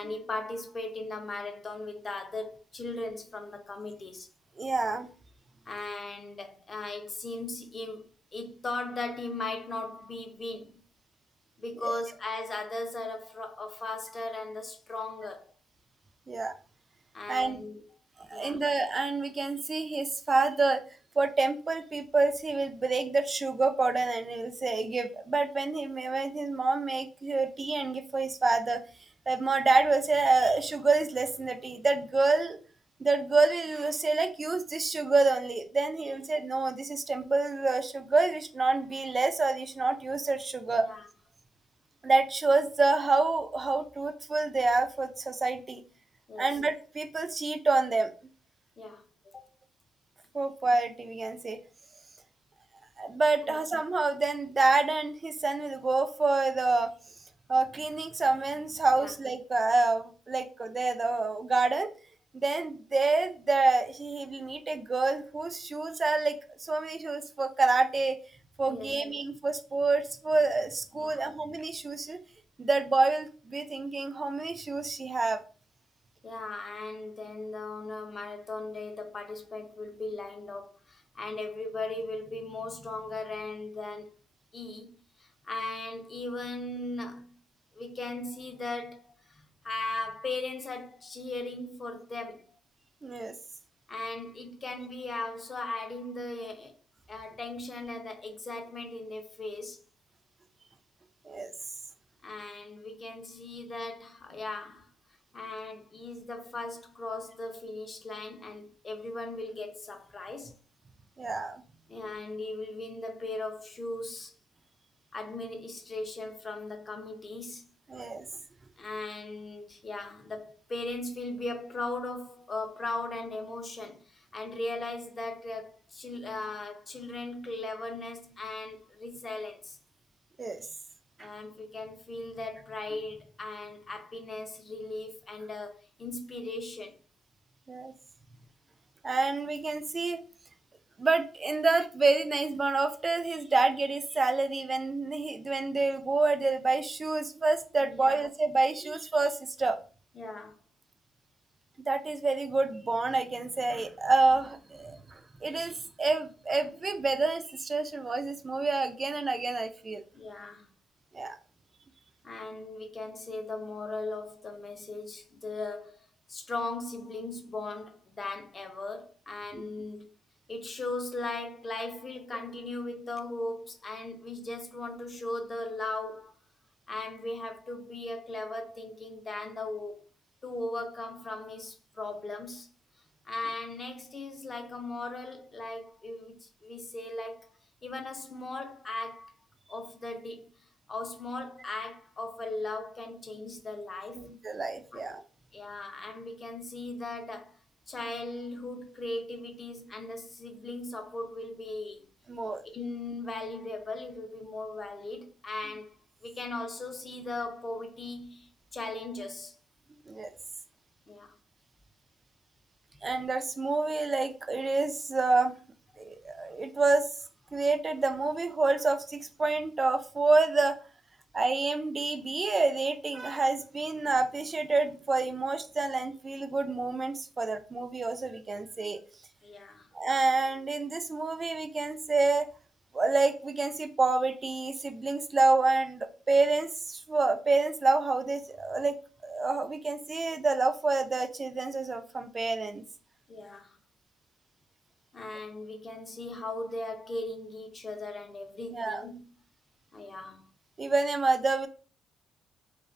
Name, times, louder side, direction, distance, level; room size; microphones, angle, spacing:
voice 1, 0.0-4.3 5.7-8.1 8.3-10.7 11.6-15.5 17.1-17.8 18.3-18.6 40.8-41.1 46.3-46.5 48.8-49.0 49.3-49.5 53.5-53.6 59.0-59.1 68.7-69.1 70.9-71.2 76.2-84.1 84.5-84.9 85.2-87.3 87.7-92.4 93.9-96.7 97.1-99.8 102.2-104.9 105.3-110.6 111.9-114.3 115.1-117.6 118.8-129.8 131.2-136.9 147.8-148.2 150.1-150.6 160.1-160.7 162.2-170.1 170.5-176.3 176.9-180.0 180.4-182.7 183.2-187.5 187.8-189.3 189.7-190.5 190.9-194.3 194.9-195.0 195.5-197.5 197.9-202.1 202.7-205.9 206.2-209.6 211.1-211.4 229.4-229.9 243.3-243.8 245.1-249.2 249.9-250.5, left 2 dB, 35° left, 0.5 m, -38 dB
voice 2, 4.6-5.1 11.8-11.9 16.3-16.5 17.3-17.6 18.3-20.8 21.2-28.8 29.3-32.6 33.0-40.9 42.0-45.8 46.4-48.1 50.3-51.6 53.0-56.9 57.5-61.9 62.3-68.2 68.6-72.2 72.6-75.4 93.0-93.3 101.3-101.5 111.2-111.6 117.9-118.3 130.4-130.7 137.7-137.9 139.0-140.2 141.0-149.8 151.9-160.0 161.1-161.4 169.5-169.7 194.2-195.2 202.3-202.6 210.1-210.3 213.0-215.5 216.0-217.1 217.5-220.8 221.3-229.0 229.9-232.5 232.9-239.0 239.2-242.8 248.7-249.0 250.8-251.7, right 3 dB, 30° right, 0.3 m, -28 dB
2.3 x 2.1 x 2.5 m
cardioid pair, 90°, 0 cm